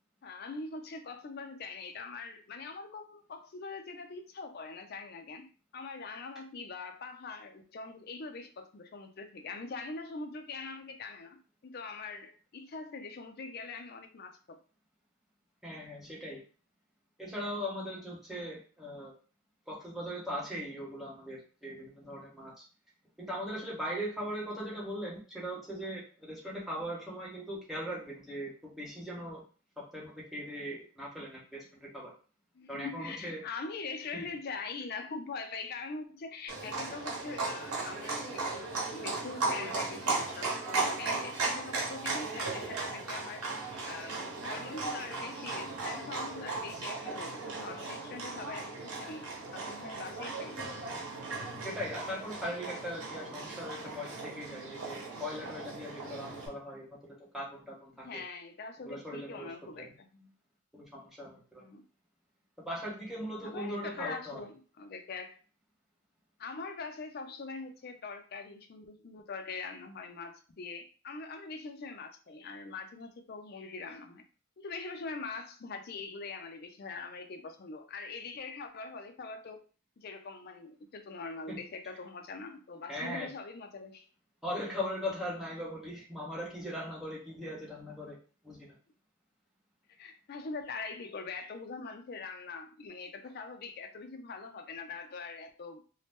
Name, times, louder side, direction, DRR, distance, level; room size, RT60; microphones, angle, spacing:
voice 1, 0.2-14.6 32.5-43.4 43.8-50.6 58.0-60.3 61.6-61.8 63.4-65.4 66.4-74.2 74.6-79.6 80.0-84.1 90.0-95.8, left 4 dB, 45° left, 6 dB, 0.4 m, -43 dB
voice 2, 15.6-16.4 17.2-19.1 19.7-22.6 23.2-29.4 29.8-32.1 32.7-33.4 34.1-34.2 51.6-58.2 58.9-59.9 60.7-61.6 62.6-64.4 81.5-81.6 82.9-83.3 84.4-88.2 88.4-88.7, equal, ahead, -5 dB, 0.8 m, -39 dB
Livestock farm animals working animals, 36.5-56.5, right 3 dB, 90° right, 1.0 m, -37 dB
2.7 x 2.0 x 3.4 m, 0.38 s
head